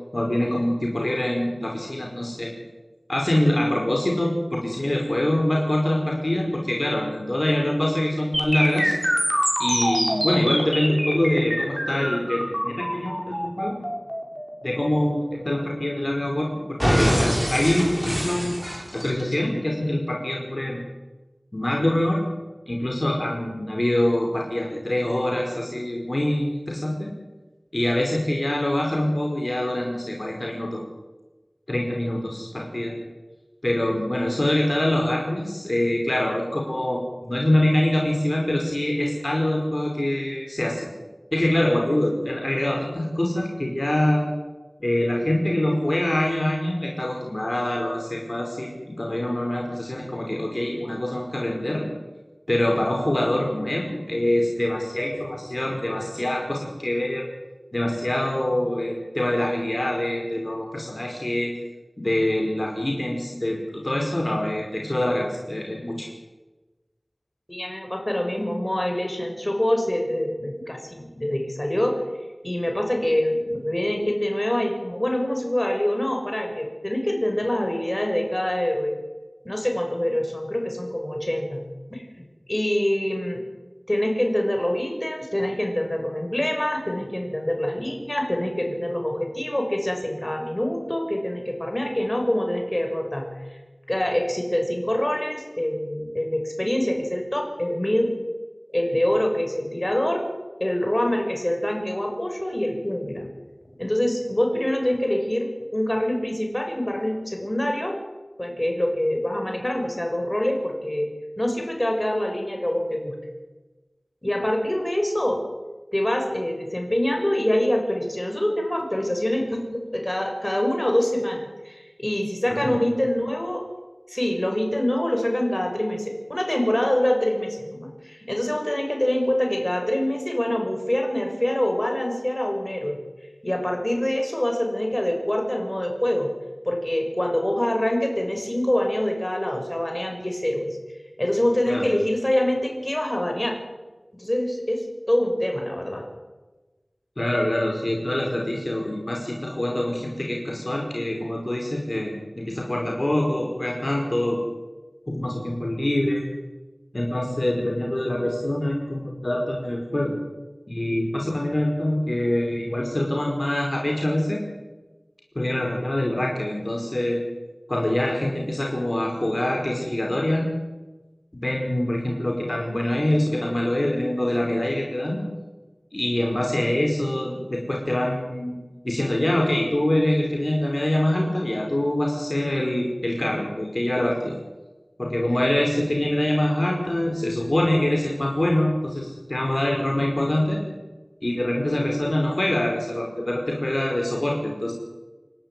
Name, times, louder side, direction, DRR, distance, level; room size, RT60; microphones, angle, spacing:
voice 1, 0.1-2.5 3.1-8.9 9.6-13.8 14.6-18.5 18.9-20.8 21.5-22.2 22.7-27.1 27.7-30.8 31.7-32.9 33.6-40.9 41.3-44.3 44.8-51.8 52.5-57.2 57.7-61.5 62.0-66.1 122.6-122.8 141.7-141.8 147.2-154.4 155.1-156.3 156.9-160.2 160.7-164.4 165.3-167.2 167.7-170.5 171.3-175.2 175.9-178.5 178.8-184.3 185.0-190.6 191.2-194.7, left 1 dB, 45° left, 0 dB, 5.0 m, -24 dB
sound 1, 8.3-16.3 16.8-19.3, equal, 10° right, 6.1 m, -25 dB
voice 2, 67.5-72.0 72.4-78.9 79.4-82.0 82.5-83.4 83.9-93.3 93.9-98.1 98.7-100.3 100.6-103.3 103.8-107.9 108.4-111.1 111.4-113.2 114.2-115.4 115.9-123.6 124.1-133.0 133.4-136.3 136.6-140.7 141.2-143.6 144.2-146.0, left 1 dB, 30° left, 2 dB, 6.4 m, -25 dB
28.5 x 12.5 x 9.9 m, 1.2 s
wide cardioid pair, 40°, 0 cm